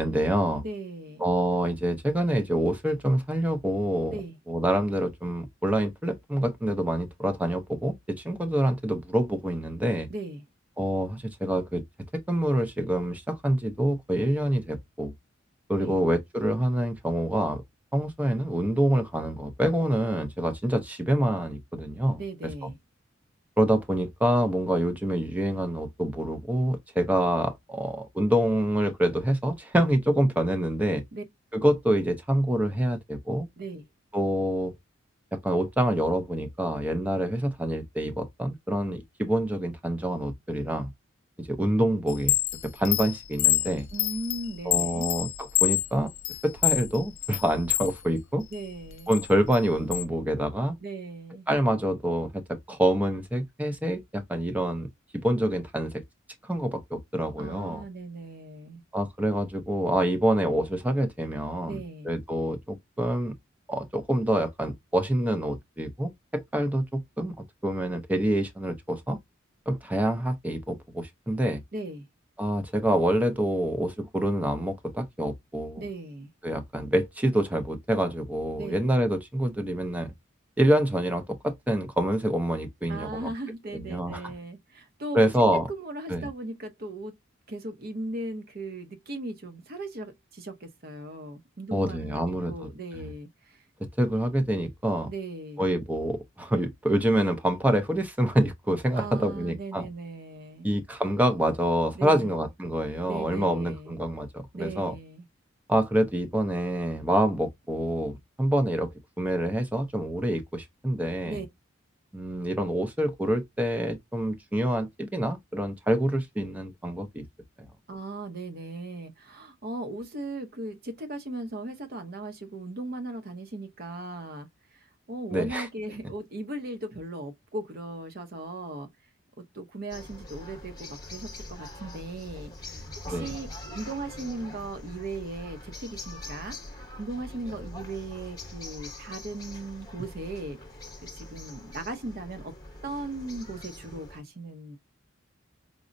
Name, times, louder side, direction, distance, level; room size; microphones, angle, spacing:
voice 1, 0.0-0.6 1.2-4.2 4.5-10.1 10.8-11.8 12.1-15.1 15.7-17.6 17.9-22.2 22.6-22.7 23.6-31.0 31.5-33.5 34.1-34.7 35.3-40.9 41.4-42.4 42.6-43.9 44.7-46.1 46.4-48.4 49.1-50.8 51.5-54.9 55.1-56.0 56.4-57.8 58.9-61.8 62.0-63.3 63.7-67.3 67.6-69.2 69.7-71.6 72.4-75.8 76.4-80.1 80.6-83.3 83.7-84.3 85.1-85.7 86.1-86.3 91.7-92.7 94.0-95.1 95.6-99.9 100.6-104.9 105.7-108.9 109.2-111.4 112.1-117.2 125.3-125.7 133.1-133.3, right 1 dB, 10° right, 0.5 m, -26 dB
voice 2, 0.6-1.2 4.1-4.4 10.1-10.4 15.8-16.0 22.2-22.8 31.1-31.2 33.6-33.9 43.9-45.1 48.5-49.2 50.8-51.5 57.4-58.8 61.6-62.2 71.7-72.1 75.8-76.3 78.5-78.7 82.9-85.3 85.7-87.1 87.5-93.6 95.1-95.7 99.0-100.7 101.9-102.5 103.0-104.0 104.5-105.2 111.3-111.5 117.9-128.9 129.4-136.6 137.0-140.6 141.1-142.5 142.8-144.8, right 2 dB, 50° right, 0.7 m, -38 dB
Chime, 42.1-47.9 48.4-50.1, left 16 dB, 65° left, 0.4 m, -27 dB
sound 1, 129.9-144.2, left 2 dB, 20° left, 0.9 m, -43 dB
5.1 x 2.0 x 2.5 m
head